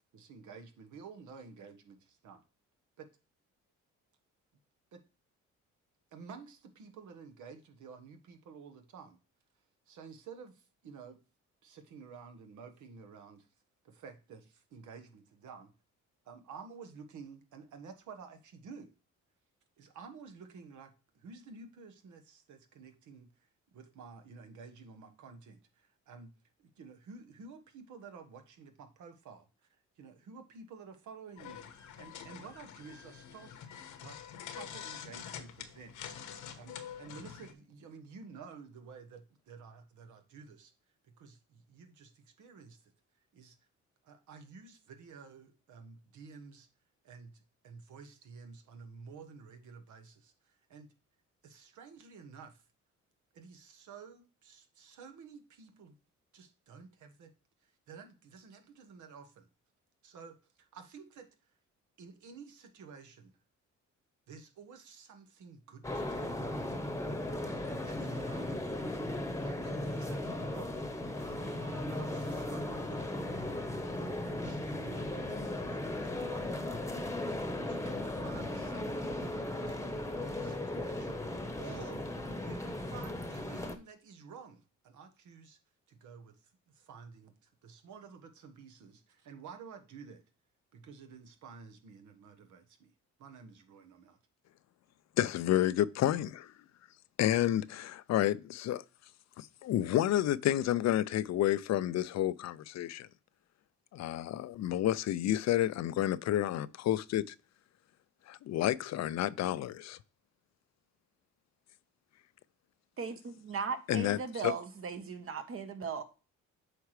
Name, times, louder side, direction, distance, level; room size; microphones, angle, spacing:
voice 1, 0.1-2.4 3.0-3.1 4.9-5.0 6.1-9.2 9.9-11.2 11.6-13.5 13.8-15.7 16.2-18.9 19.8-23.3 23.7-26.3 26.6-29.7 30.0-33.5 34.0-34.2 34.5-36.0 36.5-40.7 41.0-42.9 43.3-43.6 44.0-46.7 47.0-50.9 51.4-52.6 53.3-56.0 56.3-57.3 57.6-59.5 60.0-61.3 62.0-63.3 64.3-66.8 67.5-68.9 69.4-70.8 71.2-76.5 77.0-77.3 77.6-85.6 85.9-90.2 90.7-92.9 93.2-94.2, right 5 dB, 75° right, 1.3 m, -52 dB
sound 1, 31.4-37.5, left 8 dB, 85° left, 1.2 m, -46 dB
sound 2, 65.8-83.8, left 1 dB, 10° left, 1.1 m, -37 dB
voice 2, 95.2-96.5 97.2-98.8 99.4-103.1 103.9-107.3 108.3-110.0 113.9-114.2 114.4-114.5, left 12 dB, 60° left, 0.5 m, -30 dB
voice 3, 113.0-116.0, right 5 dB, 45° right, 1.2 m, -37 dB
8.0 x 4.7 x 3.2 m
cardioid pair, 90°, 30 cm